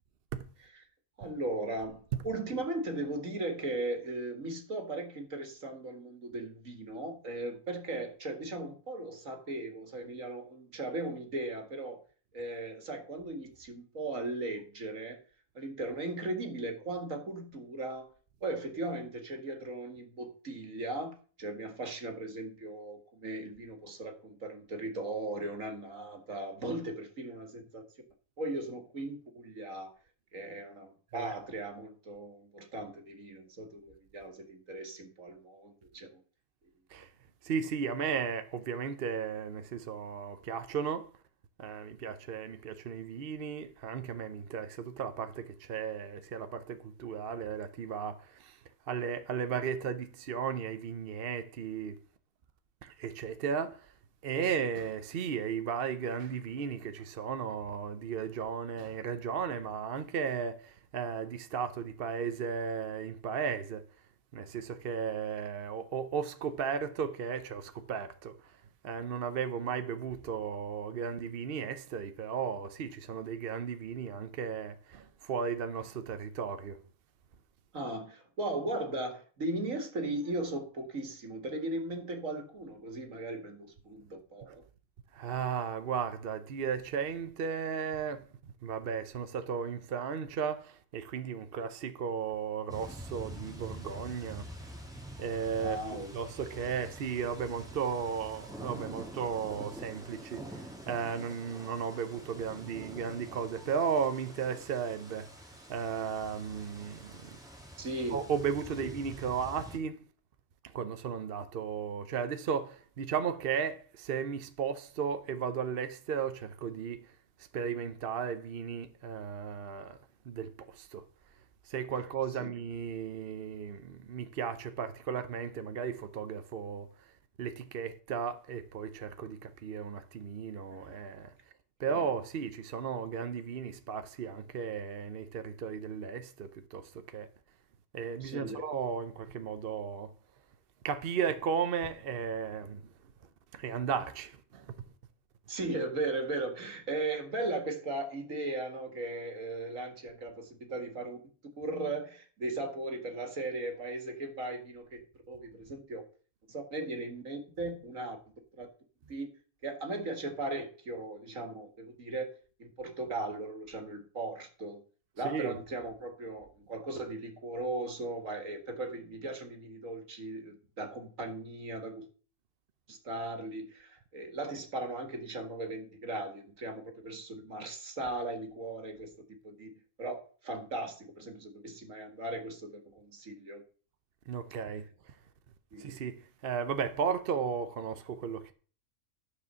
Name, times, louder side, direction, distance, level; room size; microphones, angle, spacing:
voice 1, 1.2-12.0 12.3-15.2 15.5-18.1 18.4-27.8 28.4-29.9 30.3-36.2 77.7-84.6 95.6-96.1 107.8-108.3 108.8-108.9 122.4-122.5 131.9-132.0 138.2-138.6 145.5-151.2 151.6-156.0 156.5-158.2 158.5-158.7 159.1-159.3 159.6-162.3 162.6-164.8 165.2-172.1 172.9-179.1 179.4-179.7 180.0-180.2 180.4-183.6 185.7-186.0, right 2 dB, 70° right, 2.3 m, -37 dB
voice 2, 37.4-41.1 41.6-52.0 52.8-53.9 54.2-63.8 64.3-76.8 84.4-84.5 85.1-94.7 95.2-95.8 96.1-105.3 105.7-107.4 108.1-110.0 110.6-117.2 117.5-120.0 120.2-121.0 121.6-131.3 131.8-137.3 137.9-140.1 140.8-142.9 143.5-144.7 165.2-165.6 184.3-185.2 185.8-188.5, right 7 dB, 50° right, 0.8 m, -35 dB
sound 1, 92.7-109.8, right 1 dB, 5° right, 2.4 m, -47 dB
12.0 x 5.0 x 6.8 m
omnidirectional pair, 1.4 m